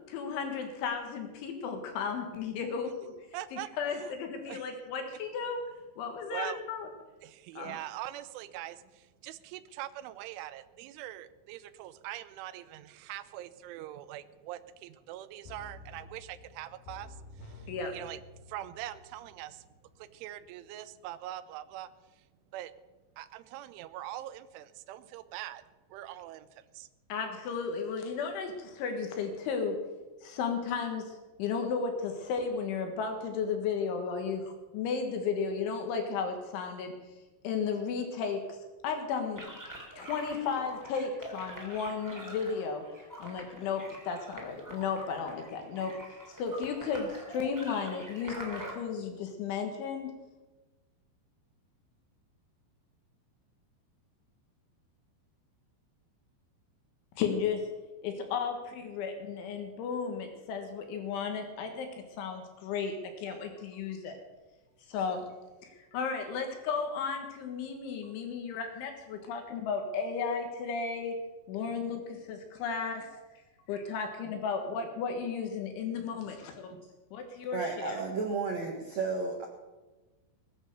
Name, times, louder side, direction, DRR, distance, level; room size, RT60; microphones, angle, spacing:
voice 1, 0.1-3.1 3.5-5.6 6.0-6.9 7.6-7.8 17.7-17.9 27.1-29.8 30.2-36.9 37.4-38.4 38.8-39.4 40.0-42.9 43.2-45.9 46.3-50.1 57.2-57.6 58.0-61.9 62.2-64.2 64.9-65.3 65.6-71.2 71.5-73.2 73.7-76.7 77.1-78.0, left 5 dB, 75° left, 5 dB, 3.9 m, -34 dB
voice 2, 3.3-3.7 4.0-4.1 4.5-4.6 6.3-6.6 7.2-17.2 17.4-18.2 18.5-19.6 20.0-21.9 22.5-22.7 23.2-25.6 25.9-26.9, right 14 dB, 85° right, 13 dB, 3.2 m, -43 dB
sound 1, 15.5-20.1 20.5-20.6, left 3 dB, 60° left, 3.2 m, -51 dB
sound 2, 39.4-48.8, right 1 dB, 5° right, 2.4 m, -46 dB
voice 3, 77.5-79.5, right 4 dB, 65° right, 0 dB, 1.7 m, -33 dB
21.0 x 9.0 x 6.8 m, 1.2 s
omnidirectional pair, 5.5 m